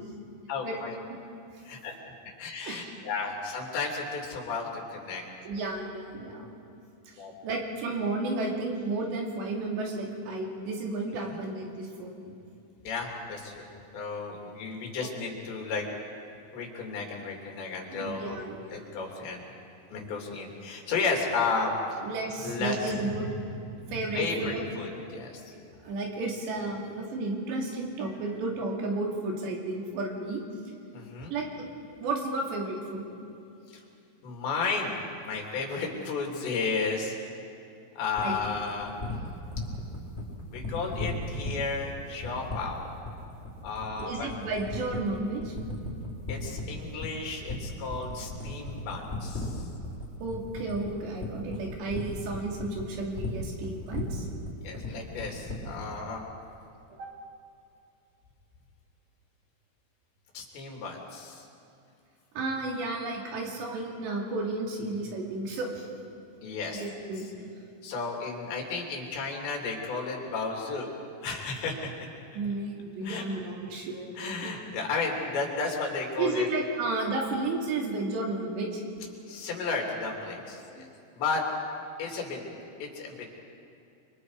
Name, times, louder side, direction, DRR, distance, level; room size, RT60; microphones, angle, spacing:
voice 1, 0.5-1.0 1.6-2.0 2.3-5.2 7.2-7.3 11.2-11.4 12.8-13.7 13.9-15.9 16.5-18.4 18.7-19.5 19.9-22.0 22.4-22.9 23.2-23.4 24.1-25.5 28.0-28.4 30.9-31.3 33.7-33.8 34.2-37.2 38.0-39.0 40.5-42.9 43.6-44.3 46.3-49.7 54.6-56.2 60.3-61.5 66.4-66.9 67.1-67.3 67.8-70.9 71.2-71.9 73.0-73.2 74.1-76.5 79.0-80.9 81.2-81.4 82.0-82.5 82.9-83.4, left 4 dB, 90° left, 0 dB, 5.0 m, -33 dB
voice 2, 2.7-3.0 5.4-6.5 7.4-12.3 17.9-18.8 22.0-24.6 25.8-30.4 31.3-31.5 32.0-33.0 38.2-38.3 44.0-45.5 50.2-54.3 62.4-65.9 66.7-67.3 72.3-74.5 76.2-78.8 80.8-80.9, right 2 dB, 85° right, -1 dB, 5.0 m, -32 dB
sound 1, 38.1-55.9, left 2 dB, 10° left, 3.6 m, -36 dB
30.0 x 23.0 x 4.8 m, 2.6 s
omnidirectional pair, 4.9 m